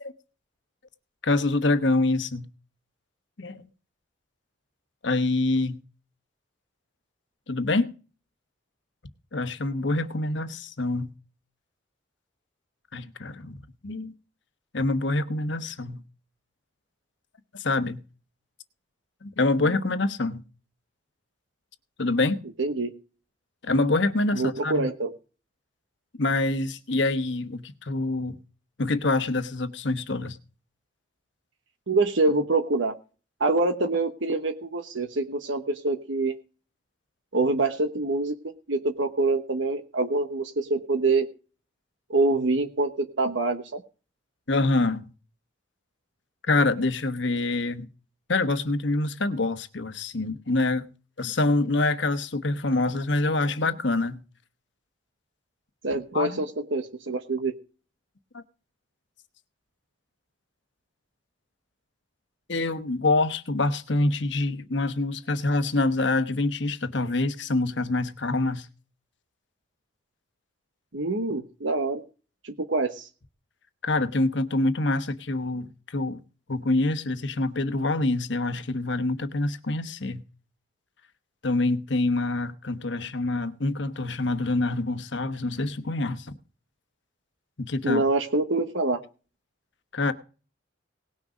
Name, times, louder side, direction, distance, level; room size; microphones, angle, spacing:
voice 1, 1.2-2.5 3.4-3.6 5.0-5.8 7.5-7.9 9.3-11.1 12.9-14.1 14.7-16.0 17.5-18.0 19.2-20.4 22.0-22.4 23.6-24.9 26.2-28.4 28.8-30.4 44.5-45.1 46.5-47.9 48.3-50.9 51.2-54.2 56.1-56.4 58.3-58.4 62.5-68.7 73.8-76.2 76.5-80.2 81.4-86.3 87.6-88.0 89.9-90.1, left 2 dB, 65° left, 1.1 m, -26 dB
voice 2, 22.6-22.9 24.3-25.1 31.9-33.0 33.4-36.3 37.3-38.3 38.7-41.3 42.1-43.8 55.8-57.5 70.9-72.0 72.4-73.1 87.8-89.0, right 2 dB, 75° right, 1.1 m, -25 dB
19.0 x 6.3 x 5.2 m
head